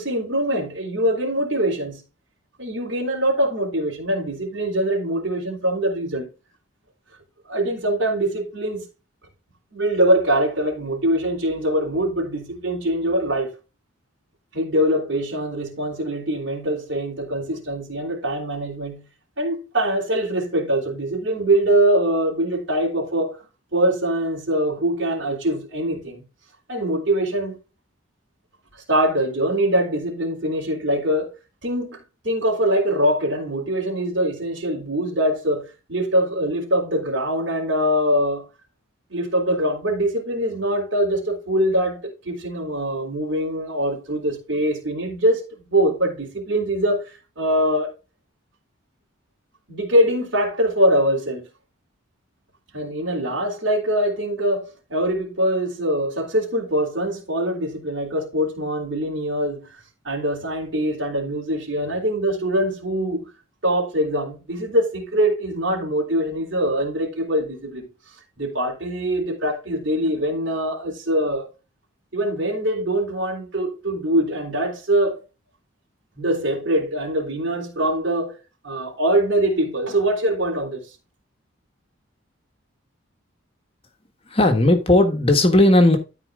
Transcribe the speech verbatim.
see improvement, uh, you again motivations. You gain a lot of motivation, and discipline generate motivation from the result. I think sometimes disciplines build our character, like motivation change our mood, but discipline change our life. It develop patience, responsibility, mental strength, the consistency, and the time management, and ti- self-respect. Also, discipline build a uh, build a type of a persons uh, who can achieve anything, and motivation start the journey that discipline finish it. Like a think think of a like a rocket, and motivation is the essential boost that's uh, lift of uh, lift off the ground and uh, lift off the ground. But discipline is not uh, just a fool that keeps in uh, moving or through the space. We need just both, but discipline is a uh, decading factor for ourselves. And in a last, like uh, I think uh, every people's uh, successful persons follow discipline, like a sportsman, billionaires, and a scientist and a musician. I think the students who tops exam, this is the secret, is not motivation, is a unbreakable discipline. They party, they practice daily when uh, it's, uh, even when they don't want to, to do it. And that's uh, the separate and the winners from the uh, ordinary people. So what's your point on this? And me both discipline and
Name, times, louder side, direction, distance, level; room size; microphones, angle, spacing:
voice 1, 0.0-2.0 2.6-6.3 7.5-8.9 9.7-13.5 14.5-19.0 19.4-23.4 23.7-26.2 26.7-27.6 28.9-31.3 31.6-32.0 32.2-38.4 39.1-47.1 47.4-47.9 49.7-51.4 52.7-59.8 60.0-63.3 63.6-67.9 68.4-71.5 72.1-75.2 76.2-78.4 78.6-80.8, right 1 dB, 60° right, 4.0 m, -23 dB
voice 2, 84.3-86.0, left 1 dB, 30° left, 1.6 m, -16 dB
13.0 x 4.9 x 3.8 m
head